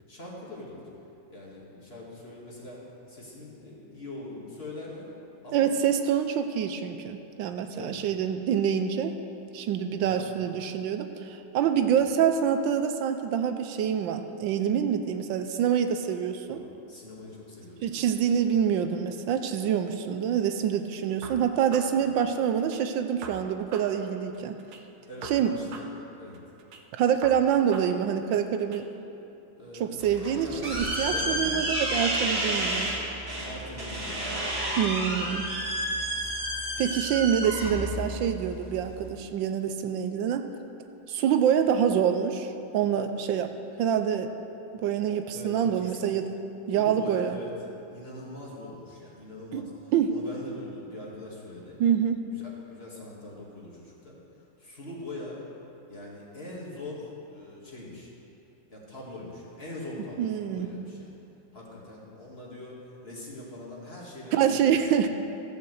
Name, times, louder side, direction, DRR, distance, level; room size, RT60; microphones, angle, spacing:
voice 1, 0.1-0.9 1.3-2.8 3.1-5.1 5.4-5.8 7.7-8.0 9.9-10.3 11.8-11.9 16.5-16.6 16.9-18.5 22.0-22.1 25.1-25.9 26.2-26.4 29.6-31.7 32.1-32.2 33.4-34.9 45.3-46.0 46.8-47.5 47.9-51.8 52.3-54.2 54.6-55.4 55.9-58.1 58.7-61.2 61.5-65.0, left 1 dB, 30° left, -4 dB, 2.1 m, -42 dB
voice 2, 5.5-9.2 9.5-16.6 17.8-24.6 25.2-25.5 27.0-28.9 29.8-33.0 34.8-35.5 36.8-40.5 41.1-43.5 43.8-44.3 44.8-46.3 46.7-47.4 49.5-49.6 49.9-50.1 51.8-52.2 60.2-60.8 64.3-65.1, right 8 dB, 80° right, 8 dB, 1.3 m, -26 dB
sound 1, 21.2-22.8 23.2-24.8 25.2-26.8 27.2-28.8, right 4 dB, 60° right, 1.2 m, -45 dB
sound 2, 30.0-39.1, right 1 dB, 45° right, 3.4 m, -31 dB
14.0 x 5.9 x 7.8 m, 2.8 s
omnidirectional pair, 2.1 m